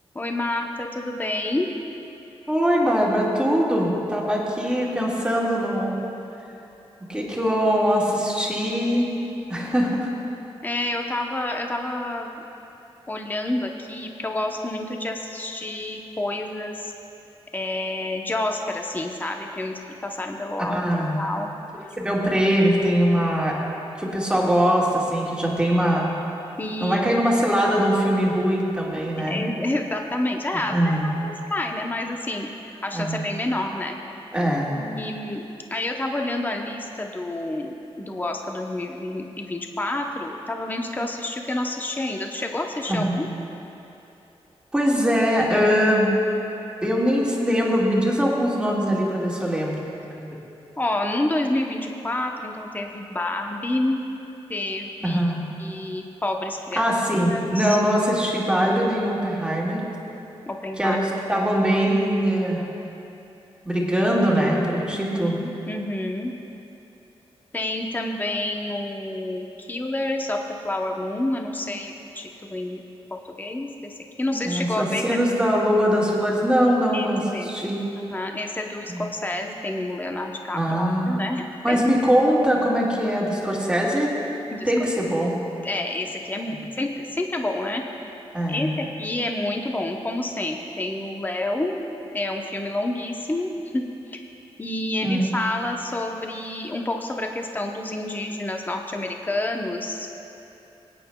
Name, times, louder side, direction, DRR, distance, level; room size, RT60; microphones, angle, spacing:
voice 1, 0.1-1.7 10.6-12.3 13.1-16.9 17.5-21.5 26.6-27.1 29.2-32.5 32.8-34.0 34.7-43.3 50.8-54.0 54.5-56.8 57.3-57.8 60.5-61.5 64.9-66.3 67.5-72.8 73.1-73.9 74.2-75.2 76.9-82.0 84.5-84.7 85.6-87.8 88.5-91.8 92.1-94.2 94.6-100.1, left 1 dB, 15° left, 2 dB, 0.8 m, -29 dB
voice 2, 2.5-6.0 7.1-9.1 9.5-10.1 20.7-21.2 21.7-23.6 24.0-26.1 26.8-29.4 30.7-31.1 32.9-33.2 34.3-34.8 42.9-43.1 44.7-46.1 46.8-49.8 50.2-50.3 55.0-55.4 56.8-59.8 60.8-62.6 63.7-65.3 74.3-77.8 78.9-79.0 80.5-81.2 81.6-84.1 84.6-85.4 88.3-88.7 95.0-95.3, equal, 10° right, -4 dB, 1.9 m, -22 dB
23.0 x 9.0 x 2.3 m, 2.9 s
wide cardioid pair, 95°, 10 cm